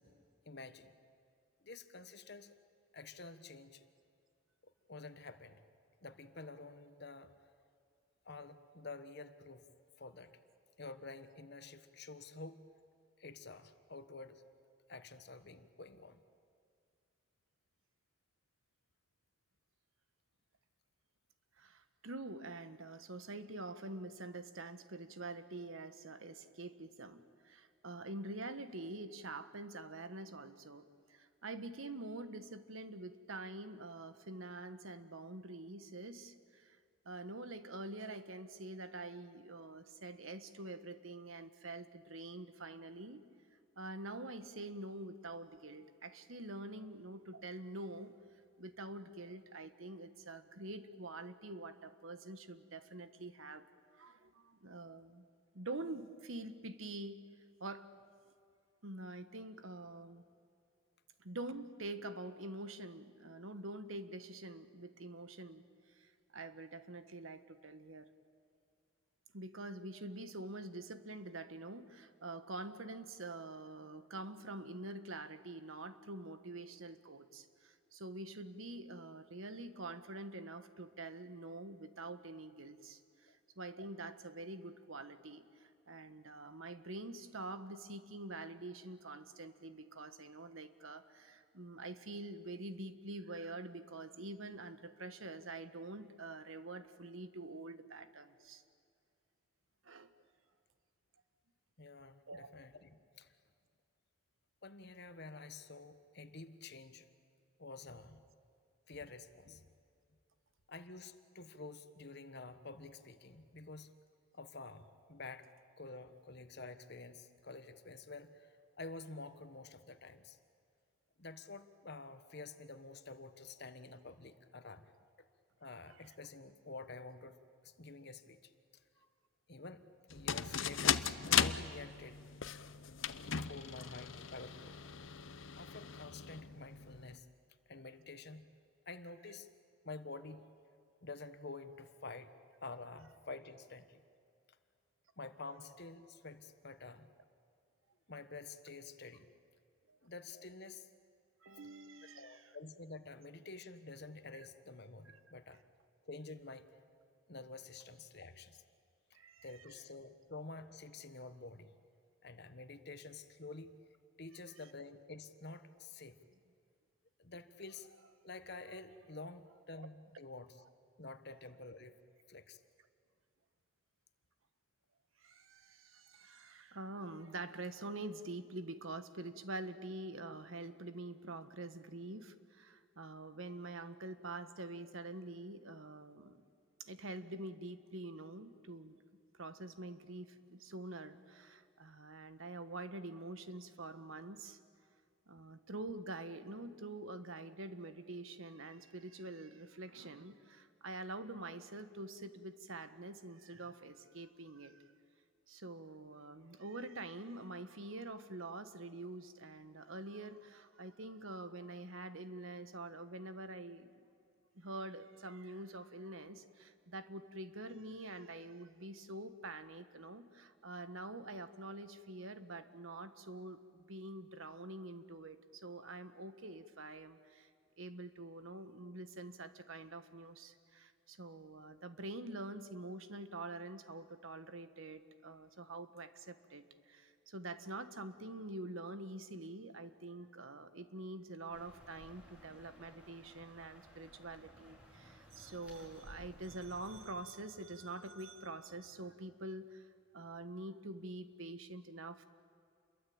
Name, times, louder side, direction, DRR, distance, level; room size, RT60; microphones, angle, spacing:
voice 1, 0.5-0.9 1.6-2.5 2.9-3.9 4.6-5.6 6.0-7.3 8.2-9.6 10.0-10.3 10.8-12.7 13.2-14.4 14.9-16.2 83.3-83.4 101.8-103.3 104.6-107.1 107.6-108.2 108.9-109.6 110.7-113.9 114.3-115.5 115.8-120.4 121.2-124.9 125.6-127.4 127.6-128.4 129.5-132.2 133.3-134.8 135.6-137.3 137.7-138.5 138.9-139.5 139.8-140.5 141.0-142.3 142.6-144.0 145.2-147.1 148.1-149.3 150.0-150.9 152.1-155.6 156.1-156.7 157.3-158.6 159.4-161.7 162.2-163.8 164.2-166.2 167.2-167.9 168.2-170.5 171.0-172.0 172.3-172.6, left 3 dB, 55° left, 11 dB, 1.3 m, -49 dB
voice 2, 21.6-36.8 37.0-43.2 43.8-48.1 48.6-53.7 53.9-55.2 55.5-57.2 57.6-57.9 58.8-60.2 61.2-68.1 69.3-98.6 99.8-100.1 102.3-102.5 125.9-126.0 149.9-150.0 151.4-152.5 155.0-155.2 159.1-159.7 175.2-186.4 186.8-189.0 189.4-194.6 195.3-204.8 205.5-214.1 214.5-227.5 227.8-249.9 250.1-252.2, right 2 dB, 80° right, 11 dB, 1.4 m, -46 dB
sound 1, 130.1-137.2, left 8 dB, 70° left, 0.8 m, -37 dB
sound 2, 241.5-247.1, equal, 5° right, 4.9 m, -58 dB
28.5 x 22.5 x 8.7 m, 2.3 s
head